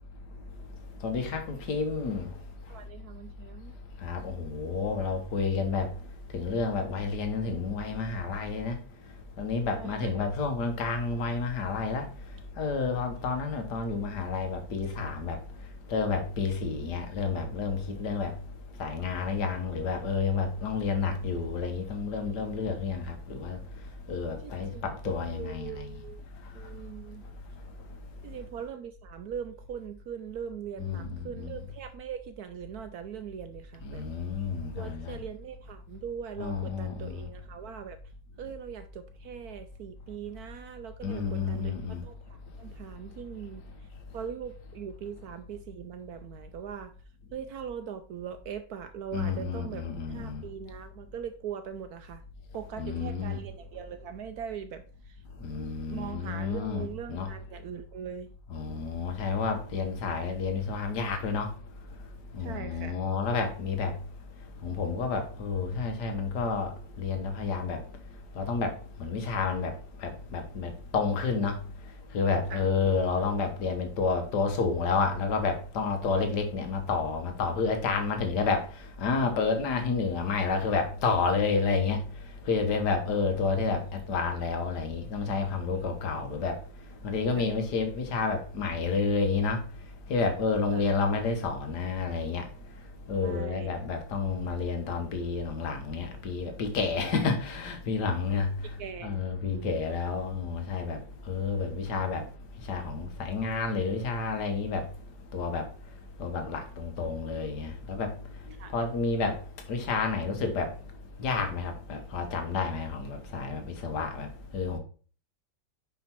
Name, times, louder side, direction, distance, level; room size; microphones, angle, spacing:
voice 1, 1.0-2.3 4.0-5.9 6.3-8.8 9.4-12.1 12.6-15.4 15.9-18.3 18.8-23.6 24.1-25.9 30.8-31.6 33.8-35.2 36.4-37.2 41.0-42.0 49.1-50.4 52.8-53.4 55.4-57.3 58.5-61.5 62.3-63.9 64.6-66.7 67.0-67.8 68.3-68.7 69.0-69.7 70.0-71.5 72.1-78.6 79.0-82.0 82.5-86.6 87.0-89.6 90.1-92.5 93.1-98.5 99.0-101.0 101.3-102.2 102.7-104.8 105.3-105.6 106.2-108.1 108.7-109.4 109.7-110.7 111.2-114.3 114.5-114.8, left 4 dB, 60° left, 1.7 m, -30 dB
voice 2, 2.7-3.8 9.7-10.1 24.4-26.2 26.5-27.2 28.2-34.0 34.7-38.0 38.4-41.7 42.0-43.6 44.1-46.9 47.3-52.2 52.5-55.2 55.9-58.3 62.4-63.0 72.5-72.6 87.4-87.5 90.7-90.8 93.2-93.8 98.8-99.7 108.6-108.7, right 8 dB, 70° right, 0.9 m, -41 dB
5.8 x 5.1 x 4.4 m
omnidirectional pair, 2.1 m